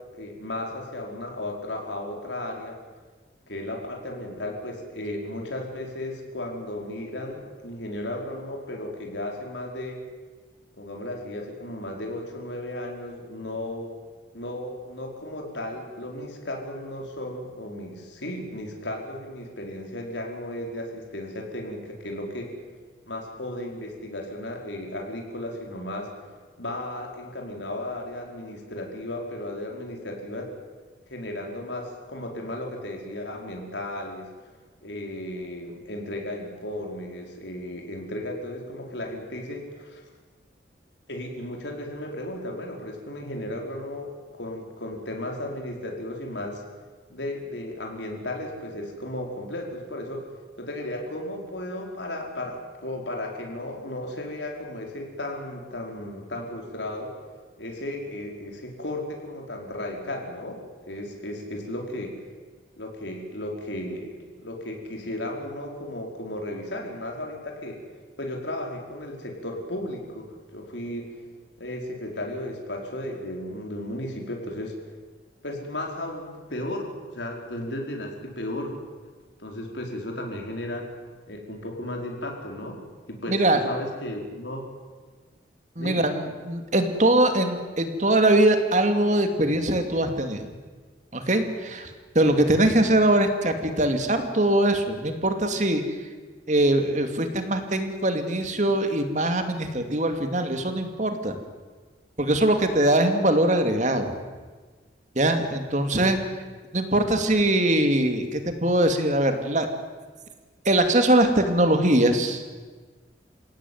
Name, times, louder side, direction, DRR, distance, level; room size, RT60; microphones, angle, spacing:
voice 1, 0.1-2.8 3.5-10.0 10.8-13.9 14.3-22.5 23.1-26.1 26.6-30.5 31.1-34.3 34.8-40.0 41.1-46.6 47.1-50.2 50.6-57.1 57.6-60.6 60.9-62.1 62.8-67.8 68.2-71.2 71.6-74.8 75.4-78.8 79.4-80.9 81.3-82.8 83.1-84.6 85.8-86.1, left 1 dB, 75° left, 1 dB, 4.8 m, -34 dB
voice 2, 83.3-83.6 85.8-90.5 91.1-95.8 96.5-101.4 102.2-104.1 105.2-106.2 106.7-109.7 110.6-112.4, right 1 dB, 40° right, 6 dB, 2.6 m, -22 dB
28.0 x 17.0 x 9.5 m, 1.4 s
head